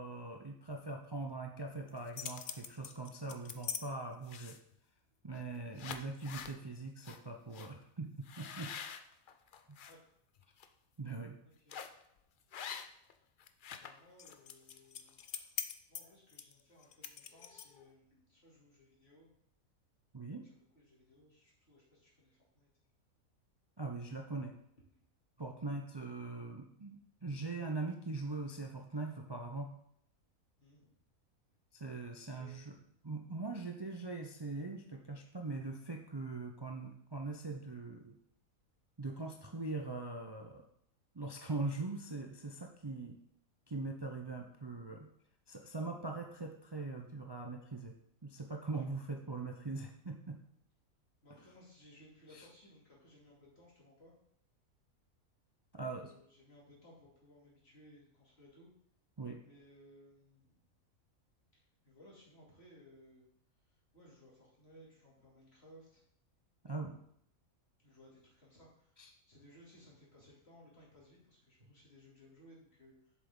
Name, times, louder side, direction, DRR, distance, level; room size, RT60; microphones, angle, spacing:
voice 1, 0.0-4.6 5.2-8.7 9.7-9.8 11.0-11.4 20.1-20.5 23.8-24.6 25.4-29.8 31.7-32.7 33.0-38.2 39.0-40.6 41.1-43.2 43.7-45.1 45.5-47.9 48.2-50.4 52.3-52.5 55.7-56.1 59.2-59.4 66.6-67.0 69.0-69.1, right 3 dB, 40° right, 3 dB, 0.3 m, -41 dB
sound 1, 1.9-3.8 4.3-4.7 5.3-5.5 5.8-6.6 7.0-7.2 7.5-7.7 8.3-9.9 10.4-10.7 11.7-12.0 12.5-13.1 13.4-17.9, left 8 dB, 65° left, 0.5 m, -44 dB
voice 2, 13.7-15.2 15.9-19.3 20.4-22.7 30.6-30.9 32.2-33.0 48.7-49.0 51.2-54.1 55.9-58.7 59.4-60.7 61.5-63.3 63.6-66.0 67.8-69.0 69.3-73.1, left 1 dB, 45° left, -6 dB, 3.0 m, -61 dB
7.4 x 7.1 x 3.7 m, 0.70 s
omnidirectional pair, 1.5 m